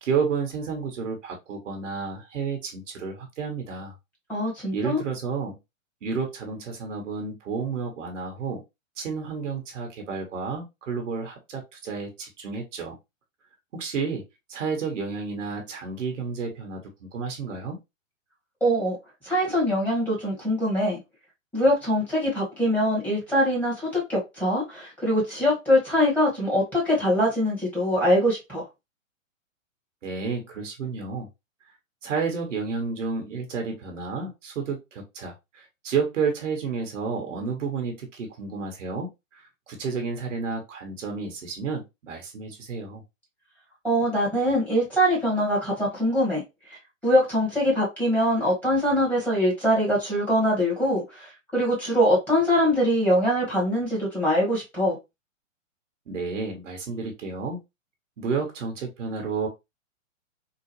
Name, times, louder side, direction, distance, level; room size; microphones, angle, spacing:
voice 1, 0.0-3.9 4.7-5.6 6.0-8.6 9.0-13.0 13.7-17.8 30.0-31.3 32.0-43.0 56.1-57.6 58.2-59.5, right 5 dB, 65° right, 1.2 m, -31 dB
voice 2, 4.3-5.0 18.6-19.0 19.2-21.0 21.5-28.6 43.8-46.4 47.0-55.0, equal, 5° left, 1.8 m, -23 dB
3.8 x 2.4 x 3.0 m
figure-of-eight pair, 115°, 40 cm